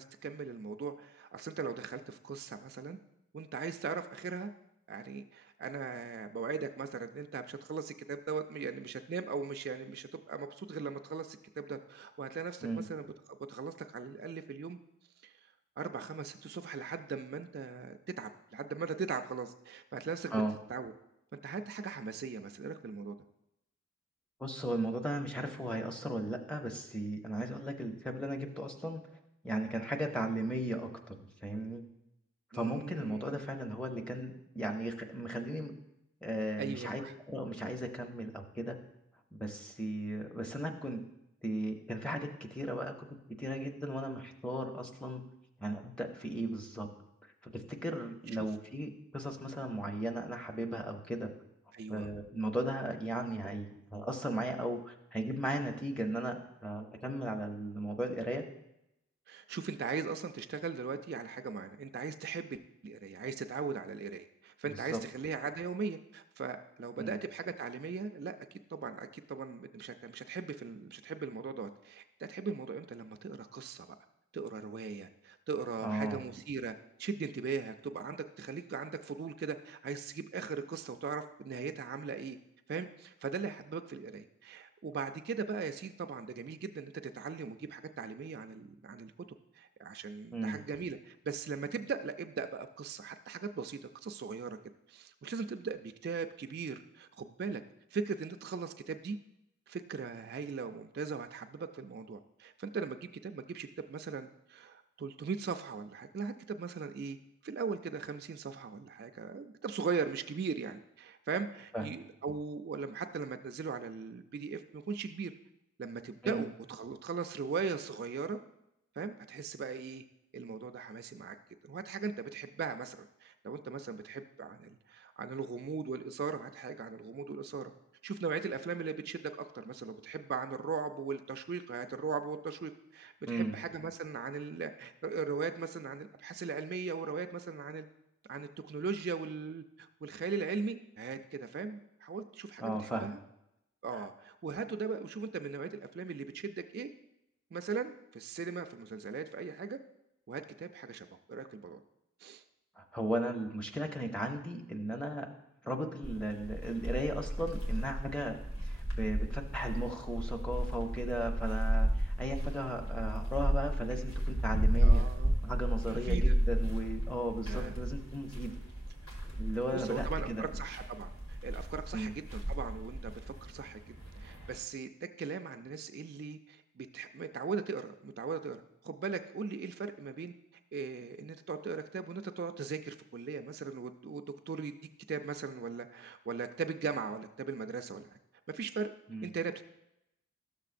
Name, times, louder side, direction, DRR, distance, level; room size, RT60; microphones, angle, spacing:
voice 1, 0.0-3.0 3.3-4.5 4.9-14.8 15.2-15.3 15.8-20.4 20.7-20.9 21.4-23.2 32.5-33.4 36.6-37.1 48.4-48.5 51.7-52.1 59.3-62.6 62.8-73.9 74.3-82.4 82.7-89.1 89.5-94.6 94.9-97.6 97.9-99.2 99.7-107.2 107.4-115.3 115.8-118.4 119.0-120.0 120.3-121.4 121.6-127.7 128.0-137.9 138.3-143.2 143.8-146.9 147.5-149.8 150.3-151.8 152.2-152.4 164.7-165.3 165.9-166.4 167.5-167.8 169.7-173.1 173.4-180.3 180.7-188.1 188.5-188.9 189.2-189.6, right 5 dB, 50° right, 6 dB, 0.3 m, -39 dB
voice 2, 24.4-29.0 29.4-31.8 32.5-35.7 36.2-38.8 39.3-41.0 41.4-42.9 43.3-45.2 45.6-46.9 47.4-51.3 51.9-58.4 64.7-65.0 67.0-67.1 75.8-76.2 90.3-90.6 111.7-111.9 116.2-116.5 133.3-133.6 142.6-143.1 143.9-144.1 152.8-155.3 155.6-158.4 158.6-165.0 165.4-168.5 169.2-170.4 171.9-172.1 189.1-189.3, right 1 dB, 5° left, 3 dB, 0.6 m, -36 dB
sound 1, 156.0-174.6, right 1 dB, 85° left, 2.0 m, -33 dB
12.5 x 6.7 x 2.5 m, 0.84 s
head